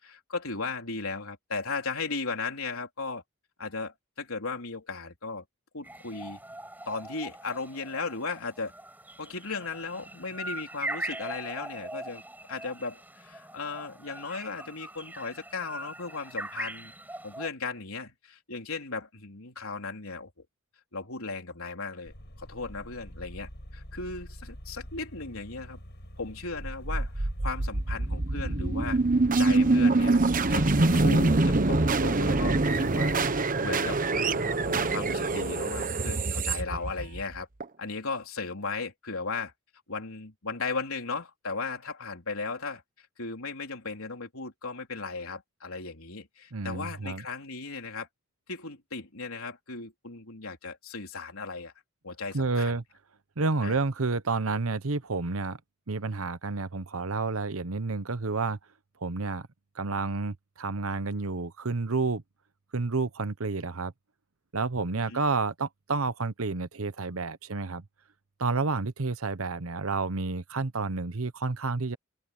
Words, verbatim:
ก็ถือว่าดีแล้วครับแต่ถ้าจะให้ดีกว่านั้นเนี่ยครับก็อาจจะถ้าเกิดว่ามีโอกาสก็พูดคุยตอนที่อารมณ์เย็นแล้วหรือว่าอาจจะพอคิดเรื่องนั้นแล้วไม่ไม่ได้มีความรู้สึกอะไรแล้วเนี่ยก็จะอาจจะแบบเอ่ออย่างน้อยก็อาจจะมีคนถอยสักก้าวเนาะเพื่อความสัมพันธ์ของเพื่อนกันอย่างเงี้ยอย่างเช่นแบบอื้อฮือคราวนั้นเนี่ยโอ้โฮเราพูดแรงกับนายมากเลยขอโทษนะเพื่อนอะไรเงี้ยคือสักสักนิดหนึ่งอย่างเงี้ยครับผมเชื่อนะครับว่าความสัมพันธ์ของเพื่อนหรือว่าใจเพื่อนเนี่ยเหมือนกับความรู้สึกดีๆว่าเออเข้าใจเราอะไรอย่างเงี้ยครับอันนี้ก็เสริมไว้เผื่อว่าวันวันใดวันหนึ่งเนาะแต่ว่าถ้าผ่านไปแล้วถ้าคือไม่ไม่จำเป็นจะต้องไปพูดก็ไม่เป็นไรครับอะไรอย่างงี้อืมแต่ว่าในครับครั้งนี้เนี่ยนะครับที่คุณติดเนี่ยนะครับคือคุณคุณอยากจะสื่อสารอะไรอะหัวใจคือสำคัญเนี่ยเรื่องของอาเรื่องคือตอนนั้นเนี่ยที่ผมเนี่ยมีปัญหากันเนี่ยผมขอเล่ารายละเอียดนิดหนึ่งก็คือว่าผมเนี่ยกำลังทำงานกันอยู่ขึ้นรูปขึ้นรูปคอนกรีตอะครับแล้วผมเนี่ยอือก็ต้องต้องเอาคอนกรีตเนี่ยเทใส่แบบใช่ไหมครับตอนระหว่างที่เทใส่แบบเนี่ยเรามีขั้นตอนหนึ่งที่ค่อนข้างที่จะ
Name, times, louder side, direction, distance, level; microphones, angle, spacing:
voice 1, 0.0-3.2 3.6-5.4 5.7-6.4 6.9-8.7 9.2-12.2 12.5-16.9 17.2-20.5 20.9-25.8 26.2-29.0 29.4-30.2 30.5-37.5 37.8-39.5 39.9-42.8 43.2-48.1 48.5-51.7 52.0-52.8 53.6-53.8 65.1-65.2, left 4 dB, 85° left, 3.8 m, -36 dB
sound 1, 5.8-17.5, right 1 dB, 10° right, 6.3 m, -41 dB
sound 2, 22.0-33.3, equal, 55° left, 7.5 m, -45 dB
sound 3, 26.6-37.6, right 2 dB, 40° right, 1.1 m, -25 dB
voice 2, 46.5-47.2 52.3-52.8 53.4-55.6 55.9-58.6 59.0-59.5 59.7-62.2 62.7-63.9 64.5-67.8 68.4-72.0, right 3 dB, 80° right, 1.0 m, -30 dB
head